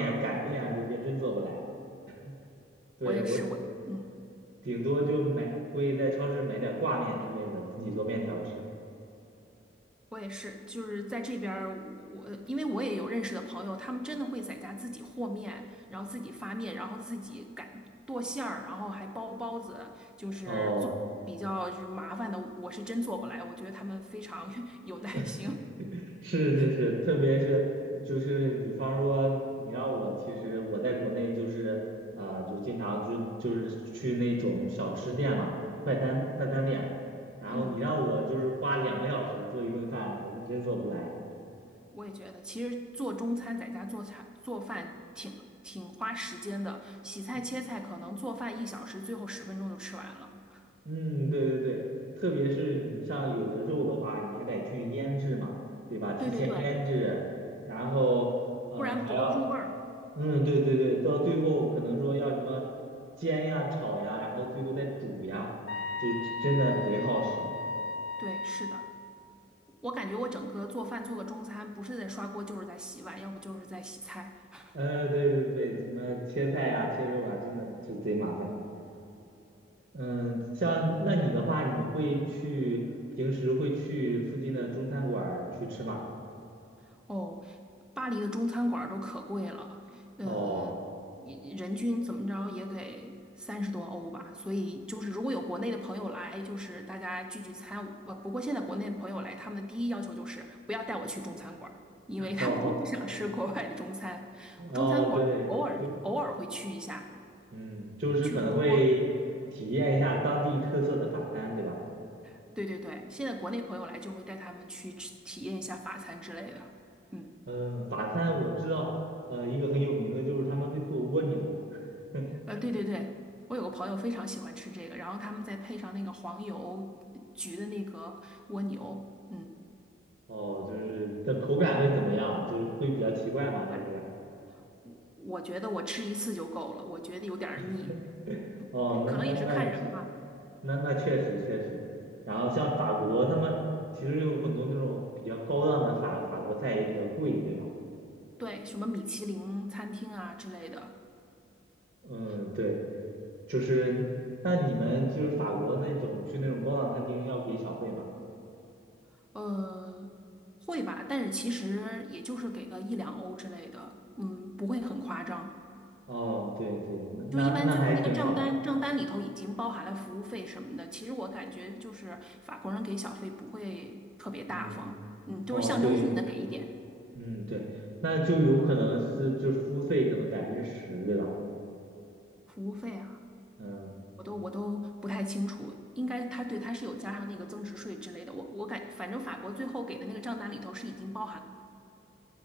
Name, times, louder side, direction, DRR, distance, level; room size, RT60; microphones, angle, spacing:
voice 1, 0.0-1.6 3.0-3.4 4.6-8.5 20.5-20.9 25.1-25.2 25.9-27.7 28.0-31.8 32.2-35.5 35.8-36.9 37.4-41.1 50.8-51.8 52.2-55.5 55.9-57.2 57.7-58.3 58.7-59.4 60.2-62.6 63.2-65.5 66.0-67.5 74.7-78.5 79.9-82.8 83.2-86.0 90.2-90.7 102.4-102.7 104.6-105.5 105.8-105.9 107.5-109.1 109.5-111.7 117.5-118.9 119.3-121.8 122.1-122.4 130.3-134.0 137.9-138.0 138.3-139.6 140.6-141.8 142.3-143.6 143.9-147.7 152.0-152.8 153.5-154.1 154.4-158.0 166.1-168.4 174.5-174.8 175.5-176.1 177.1-177.6 178.0-181.3 183.6-183.9, right 1 dB, 45° right, -1 dB, 0.8 m, -30 dB
voice 2, 3.0-4.1 10.1-20.9 21.3-25.6 37.5-37.8 41.9-50.6 56.2-56.7 58.8-59.7 68.2-68.9 69.8-74.7 87.1-87.6 88.0-90.8 91.2-101.8 102.1-105.2 105.5-107.1 108.2-108.8 112.2-116.7 117.1-117.3 122.5-123.2 123.5-129.5 133.6-133.8 134.8-138.0 138.6-138.7 139.1-140.1 148.4-150.9 152.3-152.4 159.3-160.2 160.7-165.6 167.3-174.9 175.3-176.7 182.5-183.2 184.2-191.4, equal, 5° right, 3 dB, 0.4 m, -36 dB
sound 1, 65.7-68.9, left 4 dB, 65° left, 0.4 m, -35 dB
9.4 x 4.5 x 5.1 m, 2.8 s
head